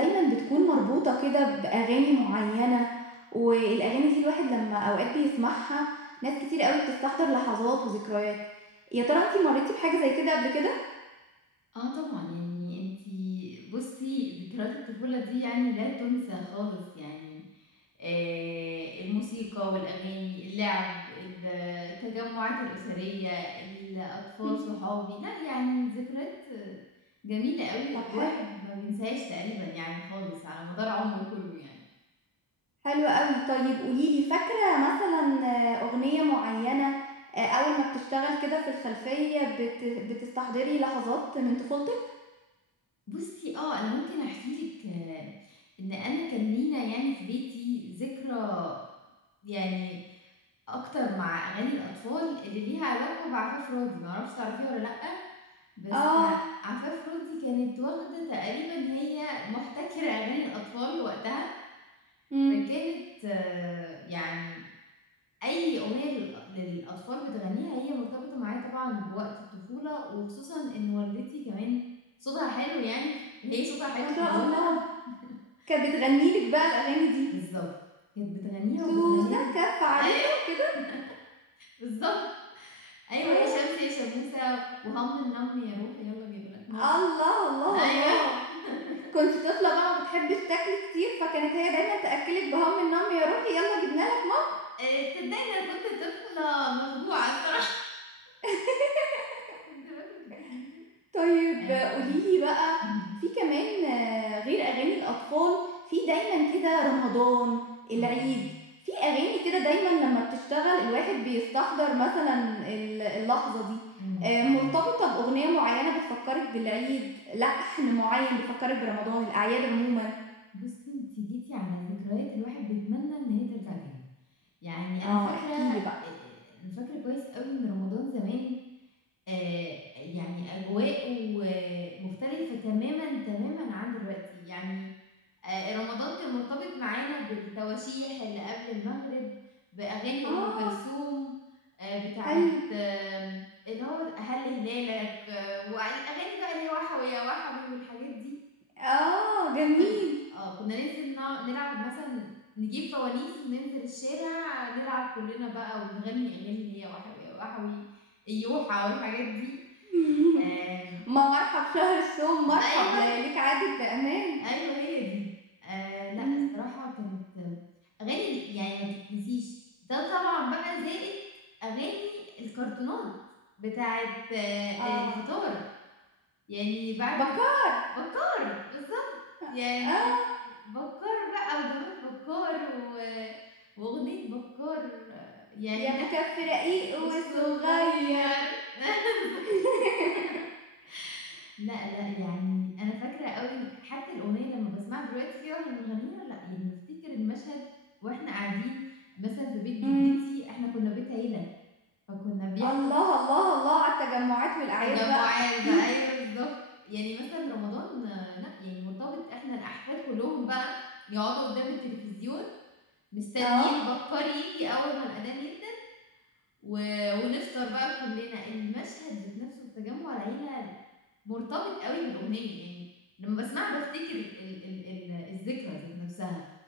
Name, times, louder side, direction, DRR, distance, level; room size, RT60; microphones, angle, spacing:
voice 1, 0.0-2.9 3.3-5.8 6.2-8.4 8.9-10.7 24.4-24.8 28.1-28.4 32.8-36.9 37.3-40.0 40.3-42.0 55.9-56.4 62.3-62.6 74.0-74.8 75.7-77.3 78.9-80.7 83.2-83.6 86.7-88.4 89.1-94.5 98.4-99.4 100.3-100.6 101.1-102.8 103.4-105.6 105.9-107.6 107.9-108.5 108.9-113.8 114.2-120.2 125.0-125.3 125.6-125.9 140.2-140.8 142.2-142.6 148.8-150.1 159.9-160.5 161.1-164.4 166.2-166.5 174.8-175.2 177.1-177.8 179.4-179.5 179.8-180.3 185.8-188.3 189.5-190.1 199.8-200.2 202.6-205.3 205.6-206.0 213.4-213.7, right 1 dB, 15° right, -2 dB, 0.6 m, -26 dB
voice 2, 11.7-17.4 18.0-26.8 27.2-31.8 40.0-40.2 43.1-48.8 49.4-50.0 50.7-55.2 55.8-56.4 56.6-61.5 62.5-64.6 65.4-71.8 72.2-74.8 75.6-75.7 77.3-77.7 78.2-79.6 79.9-80.3 80.7-81.0 81.8-82.3 82.5-86.9 87.7-88.2 88.6-89.1 94.8-97.7 99.7-100.8 101.6-102.2 102.8-103.2 108.0-108.5 114.0-114.8 120.5-124.0 124.6-128.6 129.3-134.9 135.4-139.3 139.7-141.3 141.8-148.4 149.8-149.9 150.3-152.3 152.6-157.8 158.3-159.6 160.4-161.1 162.6-163.1 164.4-165.3 165.6-167.6 168.0-169.5 169.9-171.2 171.6-173.1 173.6-175.7 176.5-177.3 178.0-179.2 179.5-180.1 180.6-183.3 183.8-186.1 187.0-189.6 190.1-190.5 190.9-196.7 197.0-197.6 198.0-198.8 199.1-201.4 202.2-202.9 204.8-206.6 206.8-210.7 211.1-212.5 213.1-215.8 216.6-220.7 221.2-222.8 223.2-226.4, left 2 dB, 40° left, -1 dB, 1.3 m, -33 dB
6.4 x 4.0 x 4.0 m, 1.0 s
wide cardioid pair, 125°, 48 cm